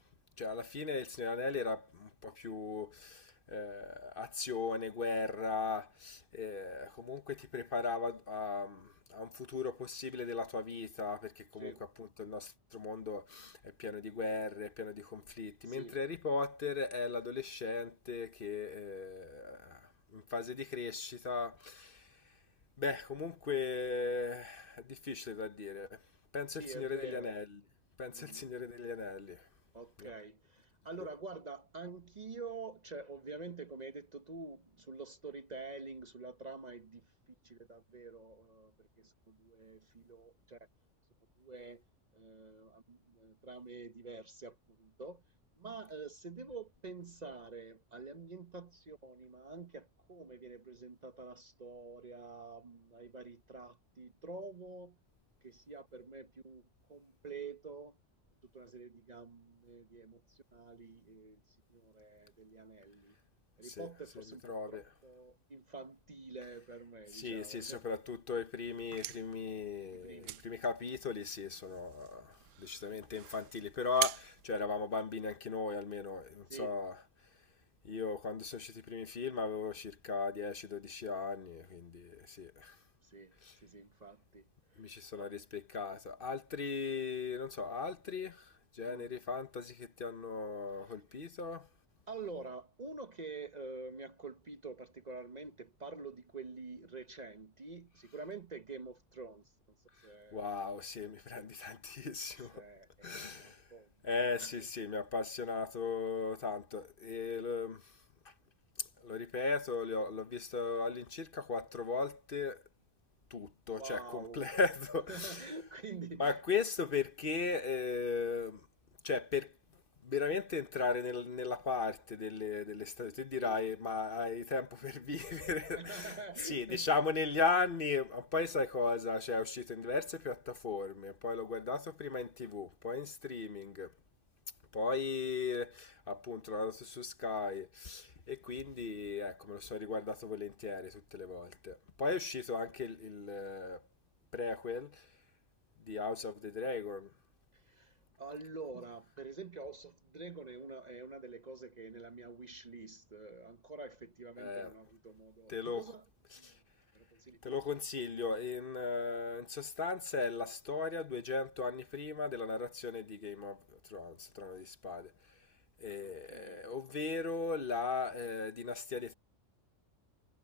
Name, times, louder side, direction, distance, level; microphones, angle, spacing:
voice 1, 0.4-11.7 12.0-22.2 22.8-26.0 26.3-27.6 28.0-29.5 30.0-30.1 63.6-63.9 64.2-64.8 67.1-77.0 77.8-82.8 83.4-83.6 84.8-91.7 100.0-102.6 103.0-103.6 104.0-107.9 108.2-108.3 108.8-112.6 113.3-115.5 116.2-118.7 119.0-119.5 120.0-133.9 134.7-143.8 144.3-145.1 145.8-147.1 154.4-154.7 155.5-155.8 156.4-156.6 157.4-165.1 165.8-169.1, left 4 dB, 50° left, 1.1 m, -37 dB
voice 2, 15.6-16.0 26.5-27.3 28.1-28.5 29.7-37.1 37.4-40.6 41.4-41.8 42.1-45.2 45.6-55.0 55.4-58.0 58.5-63.1 63.6-67.8 69.9-70.4 76.5-76.7 83.0-83.3 83.6-85.3 88.8-89.1 90.8-91.0 92.1-99.4 100.0-100.4 101.3-101.5 102.3-104.7 113.7-114.5 115.1-116.4 123.4-123.6 125.7-126.9 147.5-156.0 156.4-156.5 156.9-157.4 165.9-166.6, right 3 dB, 40° right, 0.9 m, -48 dB
cigarett zippo, 68.7-75.5, right 13 dB, 80° right, 0.9 m, -45 dB
omnidirectional pair, 1.3 m